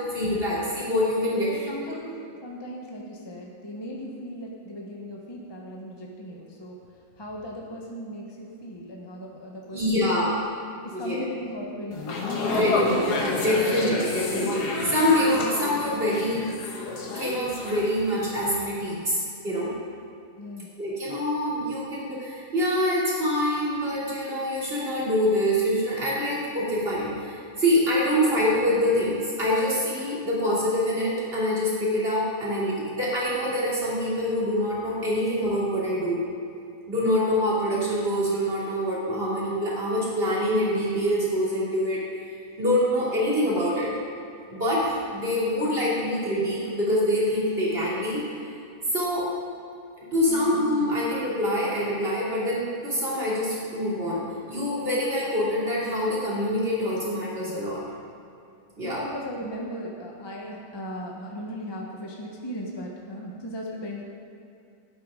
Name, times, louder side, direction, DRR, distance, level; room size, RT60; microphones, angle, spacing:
voice 1, 0.0-1.6 9.7-10.4 10.9-11.2 12.5-16.4 17.1-19.7 20.8-36.2 36.9-42.0 42.6-43.9 44.5-48.3 48.9-49.3 50.1-57.8 58.8-59.0, equal, 35° right, -7 dB, 3.0 m, -25 dB
voice 2, 1.5-2.1 2.4-6.8 7.2-10.3 10.8-12.4 20.4-20.7 50.0-50.6 58.8-64.1, equal, 20° left, -2 dB, 0.8 m, -37 dB
sound 1, 11.9-18.2 18.5-18.7, left 3 dB, 80° left, 1.7 m, -29 dB
12.5 x 9.5 x 3.7 m, 2.6 s
omnidirectional pair, 1.7 m